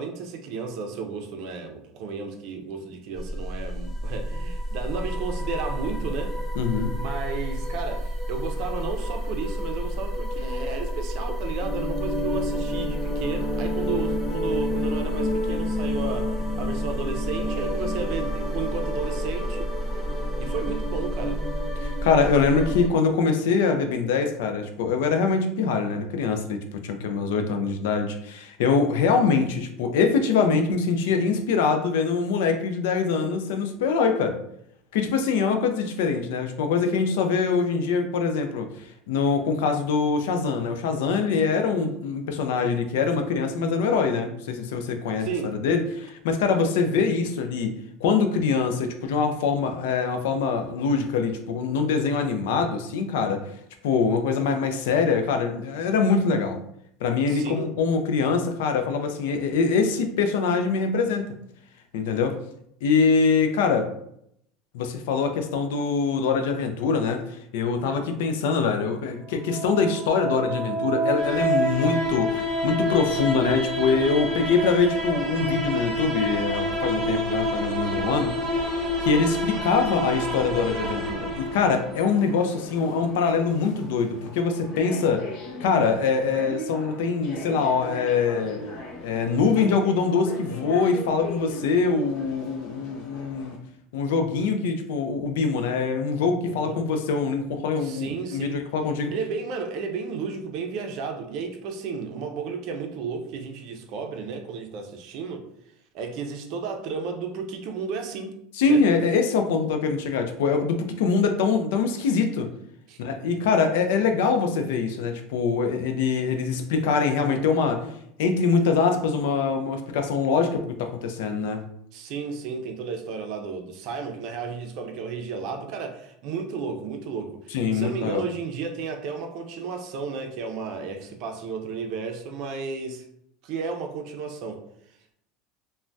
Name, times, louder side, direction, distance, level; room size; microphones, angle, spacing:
voice 1, 0.0-6.4 7.0-19.7 20.4-21.4 45.2-45.6 57.3-57.7 96.5-96.8 97.8-98.6 99.1-105.5 105.9-108.3 108.6-108.8 112.9-113.0 121.9-133.1 133.4-134.6, right 5 dB, 60° right, 0.5 m, -33 dB
sound 1, 3.1-22.9, equal, 15° left, 0.5 m, -29 dB
voice 2, 6.6-6.9 21.8-34.4 34.9-47.7 48.0-53.4 53.8-56.6 57.0-61.3 61.9-62.4 62.8-63.9 64.7-67.2 67.5-85.2 85.6-88.6 89.0-93.6 93.9-99.1 108.6-112.5 113.0-117.8 118.2-121.6 127.5-128.3, left 5 dB, 85° left, 0.4 m, -24 dB
sound 2, 69.2-82.2, equal, 35° right, 0.8 m, -28 dB
sound 3, 79.6-93.6, left 1 dB, 50° left, 0.7 m, -39 dB
2.5 x 2.1 x 3.3 m
supercardioid pair, 125°, 0 cm